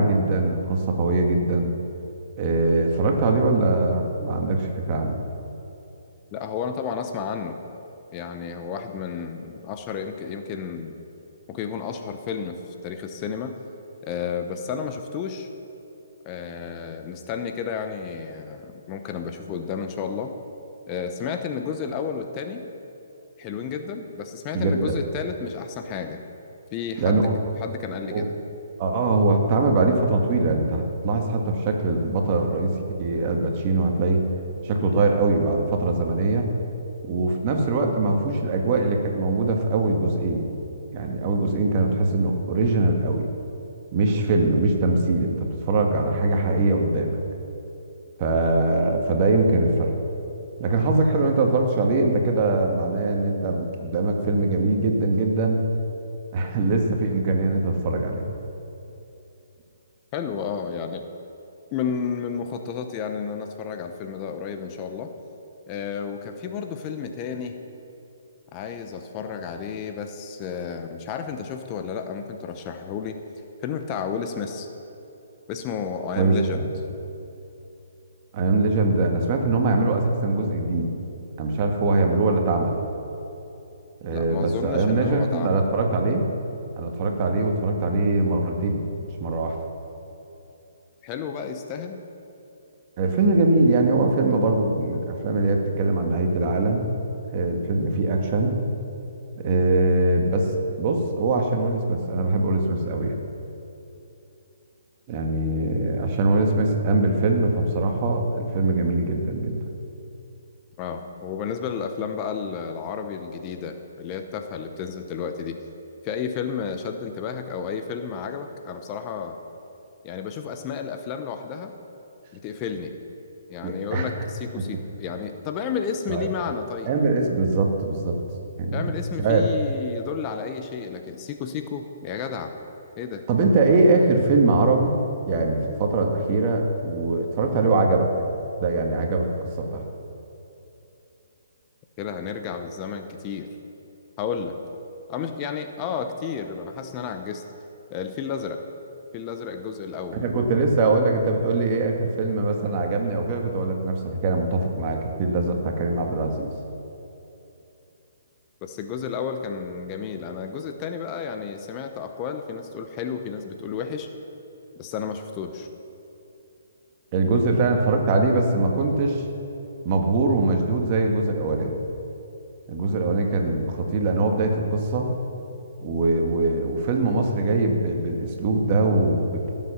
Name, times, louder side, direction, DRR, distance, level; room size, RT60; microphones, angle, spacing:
voice 1, 0.0-1.7 2.4-5.2 24.5-25.0 27.0-27.3 28.1-28.3 28.8-32.7 33.0-34.2 34.6-36.5 37.0-40.5 40.9-43.3 43.9-47.2 48.2-49.9 50.6-55.6 56.3-58.3 76.2-76.6 78.3-80.9 81.4-82.8 84.0-86.2 86.8-88.9 89.2-89.6 93.0-96.9 97.3-98.6 99.4-100.5 100.8-103.2 105.1-109.6 123.6-124.1 124.6-124.7 126.1-126.3 126.9-128.2 128.6-128.9 129.2-129.5 133.3-135.0 135.3-138.1 138.6-139.3 139.6-139.8 150.1-156.5 167.1-169.2 169.8-171.7 172.7-175.1 175.8-179.5, right 2 dB, 35° right, 2 dB, 1.8 m, -22 dB
voice 2, 6.3-7.6 8.1-11.0 11.5-13.5 14.0-15.5 16.2-20.3 20.9-22.6 23.4-26.2 26.7-27.3 27.6-28.3 60.1-61.0 61.7-65.1 65.7-67.5 68.5-73.2 73.6-74.7 75.5-76.7 84.1-85.6 91.0-92.0 110.8-115.6 116.0-119.3 120.0-121.8 122.3-123.0 123.5-126.9 128.7-132.5 133.0-133.2 142.0-143.5 144.2-144.6 145.1-147.4 147.9-148.6 149.1-150.2 158.6-164.1 164.7-165.7, left 6 dB, 30° left, 6 dB, 0.9 m, -32 dB
17.5 x 7.4 x 5.8 m, 2.9 s
figure-of-eight pair, 135°, 0 cm